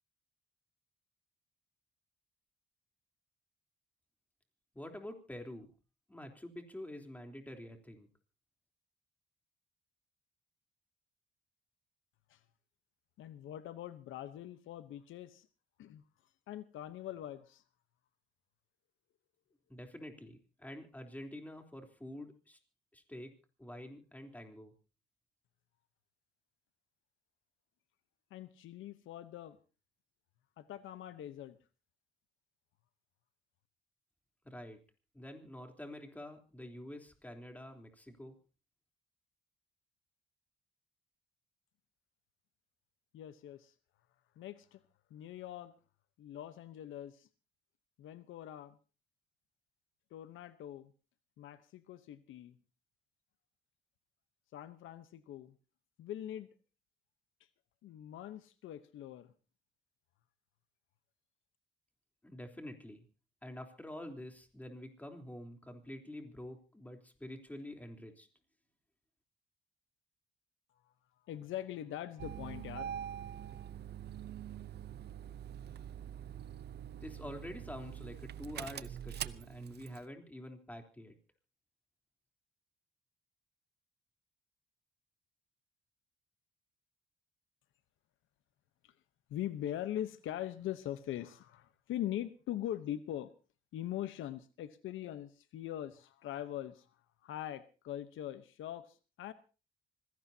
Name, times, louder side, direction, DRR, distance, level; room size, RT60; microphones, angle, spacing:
voice 1, 4.7-5.7 6.1-8.1 19.7-22.6 22.9-23.3 23.6-24.7 34.5-34.8 35.1-38.4 62.2-63.1 63.4-68.3 77.0-81.2, left 1 dB, 10° left, 4 dB, 3.5 m, -47 dB
voice 2, 13.2-15.5 15.8-16.0 16.5-17.6 28.3-29.6 30.6-31.6 43.1-43.7 44.4-44.8 45.1-45.7 46.2-47.3 48.0-48.8 50.1-50.9 51.4-52.6 54.5-55.5 56.0-56.5 57.8-59.3 71.3-72.9 88.8-88.9 89.3-93.3 93.7-96.9 97.2-99.3, left 12 dB, 80° left, 13 dB, 1.0 m, -42 dB
Engine starting, 72.2-80.0, right 10 dB, 55° right, 0.7 m, -44 dB
25.5 x 17.0 x 2.8 m, 0.34 s
cardioid pair, 90°, 20 cm